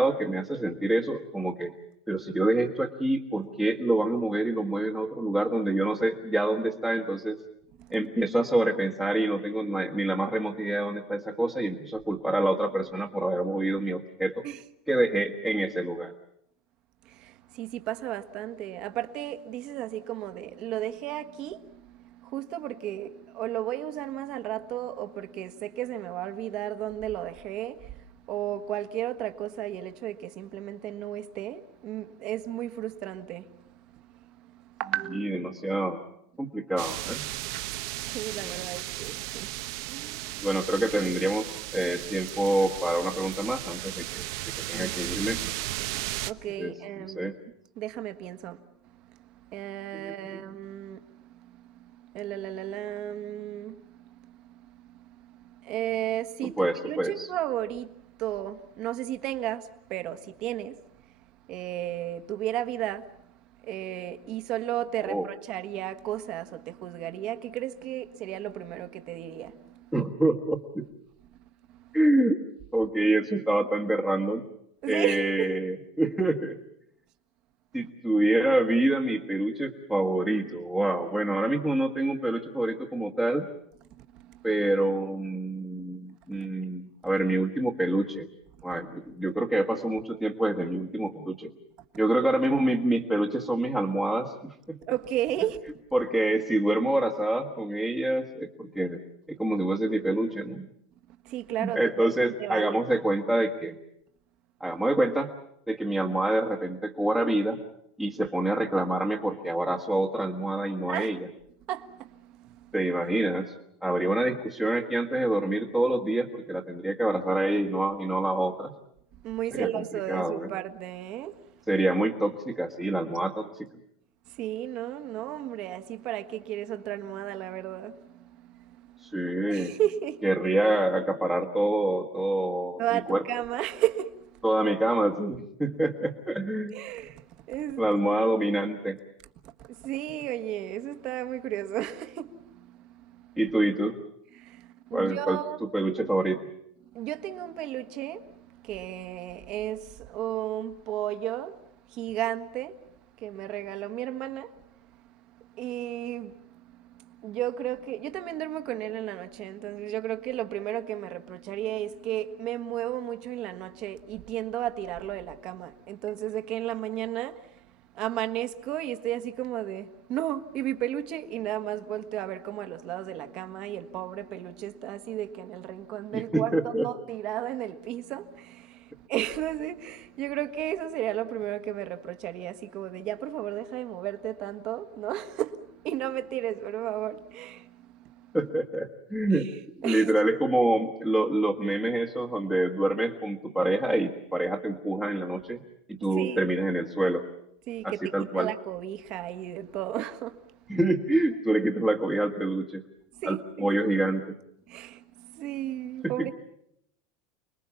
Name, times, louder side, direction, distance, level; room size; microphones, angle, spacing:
voice 1, 0.0-1.7 2.1-7.4 7.9-14.4 14.9-16.1 35.1-36.0 36.4-37.3 38.4-38.7 40.4-44.3 44.7-45.4 46.6-47.3 49.9-50.4 56.4-57.3 65.0-65.3 69.9-70.9 71.9-72.4 72.7-74.4 74.9-76.6 77.7-83.5 84.4-88.3 88.6-91.5 91.9-94.8 95.9-99.0 99.4-100.6 101.6-103.7 104.6-105.3 105.7-107.6 108.0-111.3 112.7-113.5 113.8-118.7 119.5-120.5 121.7-123.7 129.0-129.7 130.2-133.2 134.4-136.8 137.8-139.0 143.4-143.9 144.9-145.4 145.7-146.4 176.1-176.9 188.3-189.5 189.8-195.6 195.9-197.2 197.8-198.5 200.7-202.8 203.3-204.2 206.0-206.3, right 1 dB, ahead, 1.5 m, -27 dB
voice 2, 17.0-33.5 33.9-35.3 38.0-40.5 44.7-45.1 46.3-47.3 47.8-48.6 49.1-56.6 56.8-57.9 58.2-60.8 61.5-63.1 63.6-69.9 71.7-72.0 74.8-75.5 83.9-84.5 94.9-95.6 101.2-102.8 110.9-111.1 111.7-112.7 119.2-121.3 124.3-129.1 129.5-130.2 132.8-134.4 136.7-137.9 139.4-143.4 144.4-145.6 146.9-151.6 151.9-152.8 153.2-154.5 155.4-167.7 167.9-188.4 189.3-189.4 189.8-190.1 196.2-196.5 197.7-200.4 203.2-203.7 204.7-206.3, right 12 dB, 40° right, 1.5 m, -34 dB
sound 1, 36.8-46.3, right 17 dB, 65° right, 1.1 m, -35 dB
30.0 x 21.0 x 7.2 m
supercardioid pair, 165°, 2 cm